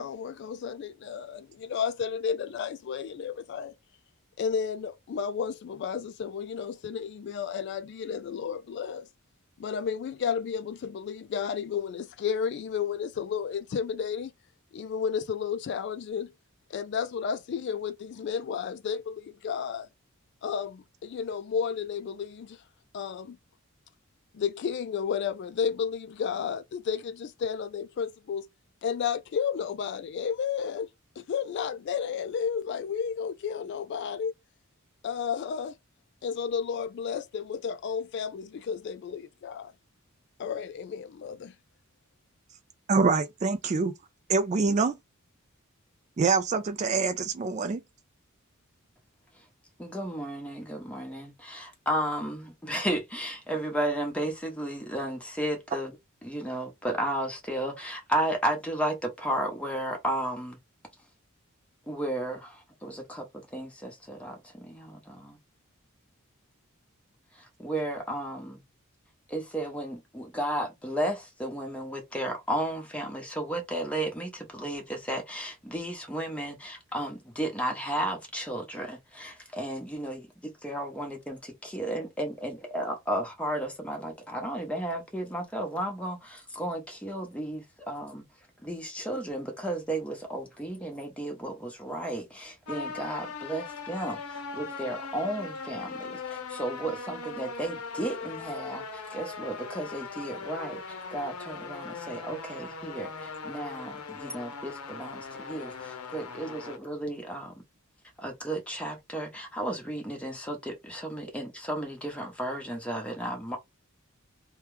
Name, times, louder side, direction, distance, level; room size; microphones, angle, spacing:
voice 1, 0.0-3.7 4.4-9.1 9.6-14.3 14.7-16.3 16.7-19.9 20.4-22.6 22.9-23.4 24.3-28.5 28.8-30.9 31.2-34.3 35.0-35.8 36.2-39.7 40.4-41.5, left 7 dB, 55° left, 0.3 m, -32 dB
voice 2, 42.9-43.9 44.3-45.0 46.2-47.8, right 4 dB, 35° right, 0.3 m, -25 dB
voice 3, 49.8-55.9 56.2-60.6 61.9-65.4 67.3-68.6 69.3-88.2 88.6-107.6 108.2-113.6, right 1 dB, 5° left, 0.9 m, -33 dB
sound 1, 92.7-106.8, left 4 dB, 90° left, 0.7 m, -40 dB
2.9 x 2.2 x 3.2 m
head